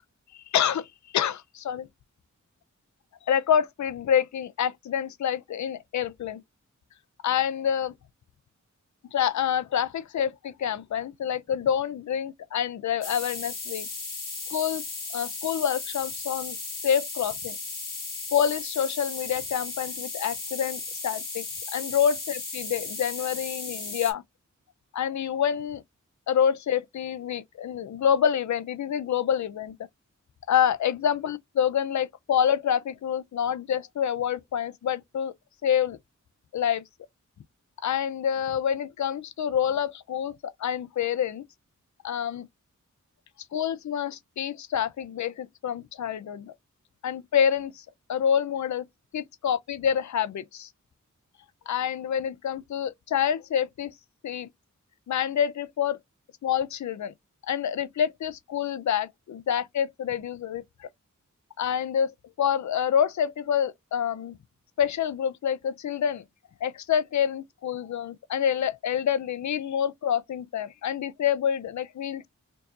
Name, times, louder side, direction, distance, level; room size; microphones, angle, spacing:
voice 1, 0.3-0.9 1.1-1.9 3.3-6.4 7.2-7.9 9.1-13.9 14.5-14.8 15.1-16.6 16.8-17.6 18.3-21.4 21.7-24.2 24.9-25.8 26.3-29.8 30.5-35.3 35.6-36.0 36.5-36.8 37.8-41.4 42.0-42.5 43.5-46.5 47.0-48.9 49.1-50.7 51.7-53.9 54.2-54.5 55.1-56.0 56.4-57.1 57.5-60.9 61.6-62.1 62.4-64.3 64.8-66.2 66.6-72.3, left 8 dB, 65° left, 0.4 m, -27 dB
sound 1, 13.0-24.1, left 3 dB, 80° left, 1.5 m, -36 dB
4.5 x 2.7 x 2.5 m
wide cardioid pair, 100°, 31 cm